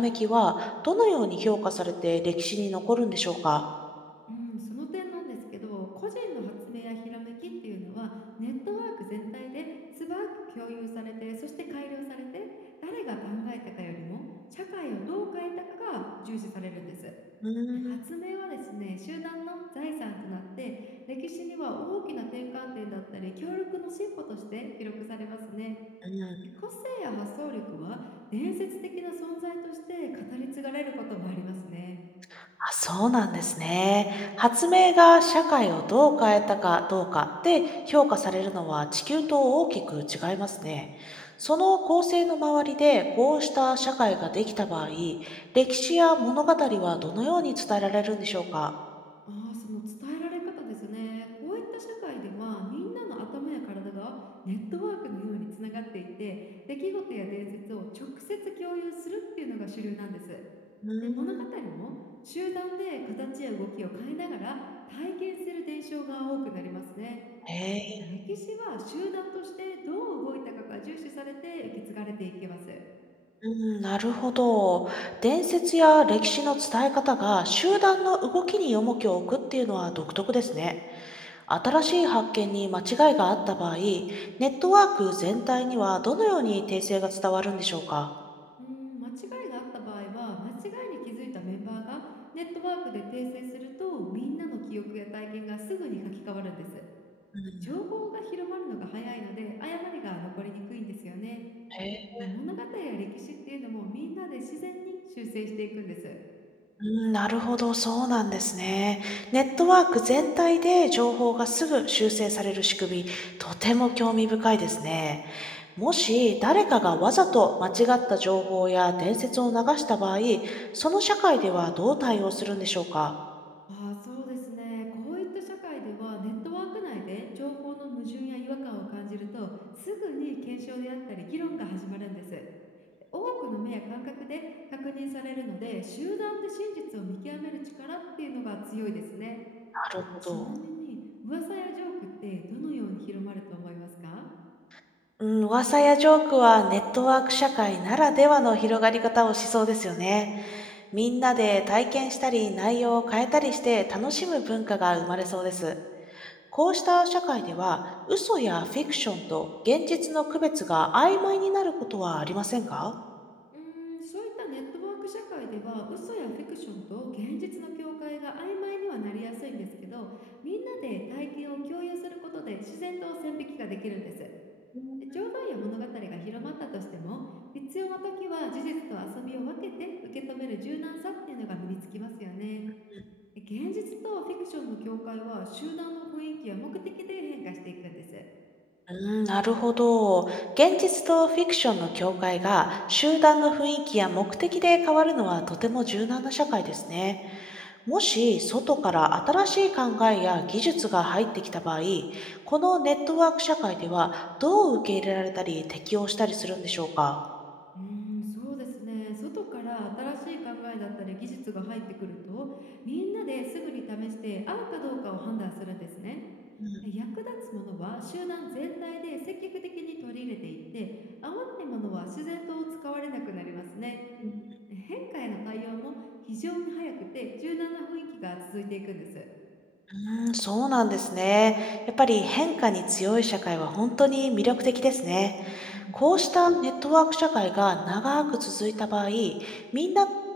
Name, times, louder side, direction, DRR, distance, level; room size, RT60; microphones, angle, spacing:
voice 1, 0.0-3.6 17.4-18.0 26.0-26.4 32.3-48.7 60.8-61.4 67.5-68.0 73.4-88.1 97.3-97.7 101.7-102.3 106.8-123.1 139.7-140.5 145.2-155.7 156.1-157.8 158.1-162.9 174.7-175.2 182.9-183.0 188.9-201.3 201.5-207.2 216.6-216.8 224.2-224.3 229.9-240.1, left 1 dB, 5° left, 8 dB, 0.6 m, -24 dB
voice 2, 4.3-8.1 8.4-9.7 10.0-10.3 10.5-12.5 12.8-14.2 14.5-17.1 17.7-25.7 26.6-28.0 28.3-28.7 29.0-32.0 49.3-54.1 54.4-60.4 61.0-61.9 62.2-64.6 64.9-67.2 68.0-72.8 88.6-92.0 92.3-96.8 97.6-101.4 102.2-106.2 123.7-129.5 129.8-132.4 133.1-134.4 134.7-139.4 140.2-141.0 141.2-141.9 142.2-144.3 163.5-174.3 175.1-177.2 177.7-182.7 183.4-186.7 187.0-188.2 207.7-216.2 216.8-219.5 219.8-224.0 224.7-225.9 226.3-229.2 235.7-236.0, left 1 dB, 40° left, 4 dB, 1.1 m, -36 dB
16.5 x 6.1 x 6.1 m, 2.2 s
head